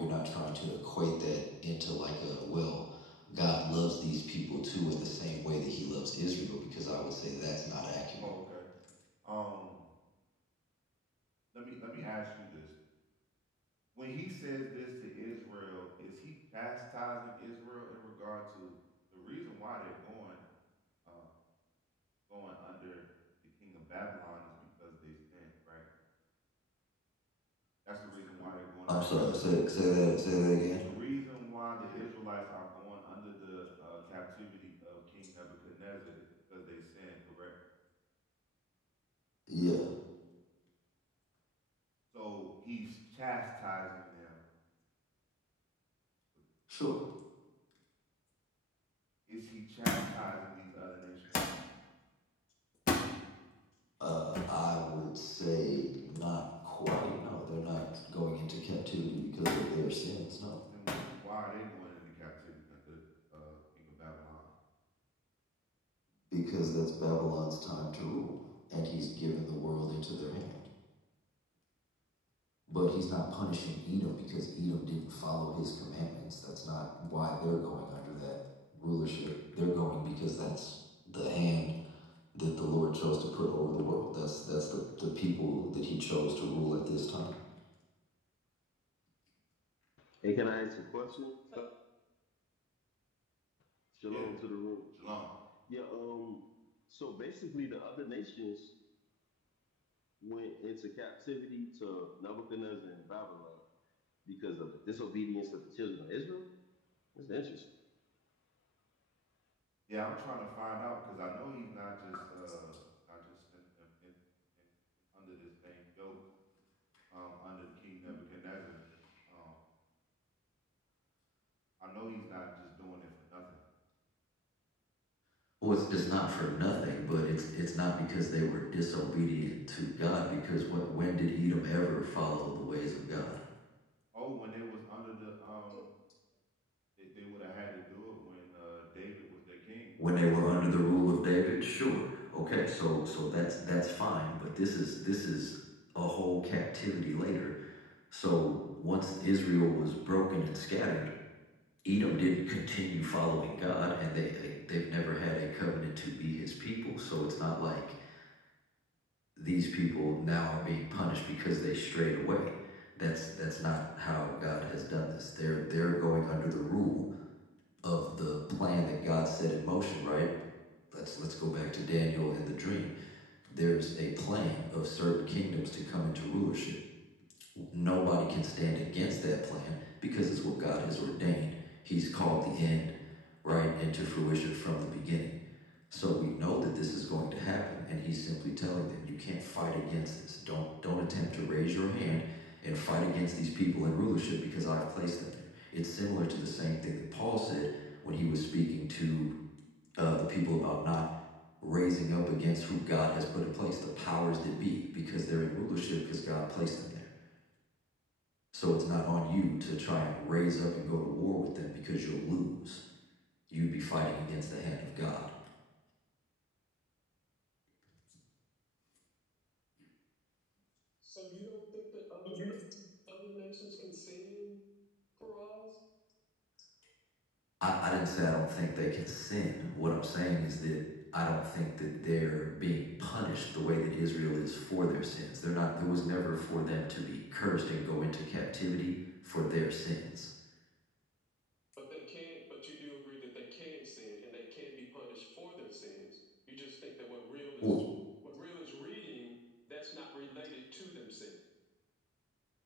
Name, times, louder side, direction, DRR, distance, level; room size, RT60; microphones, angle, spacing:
voice 1, 0.0-8.3 28.9-30.9 39.5-39.9 46.7-47.0 54.0-60.6 66.3-68.4 68.7-70.5 72.7-78.4 78.7-80.8 81.1-82.0 82.3-87.4 125.6-133.4 140.0-145.6 145.9-151.1 151.8-158.3 159.4-167.2 167.8-170.3 170.9-176.8 177.6-185.3 185.9-199.3 199.9-201.1 201.6-207.0 208.5-212.8 213.5-215.3 222.4-222.5 227.6-230.8 231.1-238.9 239.2-240.3 247.6-247.8, equal, 80° left, -3 dB, 1.9 m, -34 dB
voice 2, 8.2-8.6 9.2-9.8 11.5-12.7 13.9-18.7 19.1-20.4 21.0-21.3 22.3-23.0 23.6-24.5 24.8-25.8 27.9-29.4 30.8-36.2 36.5-37.5 42.1-44.4 49.3-51.3 60.7-63.0 63.3-64.5 94.1-94.3 95.0-95.3 109.9-112.8 113.1-114.1 115.1-116.2 117.1-118.8 119.3-119.5 121.8-123.6 134.1-135.8 137.0-140.0, right 2 dB, 35° right, -3 dB, 1.6 m, -46 dB
Thump thud, 49.8-50.3 51.3-51.6 52.7-53.1 54.3-54.6 56.9-57.2 57.5-58.1 59.5-59.7 60.9-61.1 62.1-62.6 63.5-63.6, left 2 dB, 45° left, 0.9 m, -36 dB
voice 3, 90.0-91.7 93.9-94.8 95.7-96.4 96.9-98.7 100.2-103.6 104.3-106.5 107.2-107.7, left 4 dB, 60° left, 7 dB, 0.3 m, -41 dB
voice 4, 221.0-222.5 223.1-224.6 225.2-225.8 241.8-246.2 246.5-247.7 248.2-249.4 249.7-251.4, equal, 10° left, -6 dB, 2.1 m, -50 dB
12.0 x 4.4 x 2.5 m, 1.1 s
head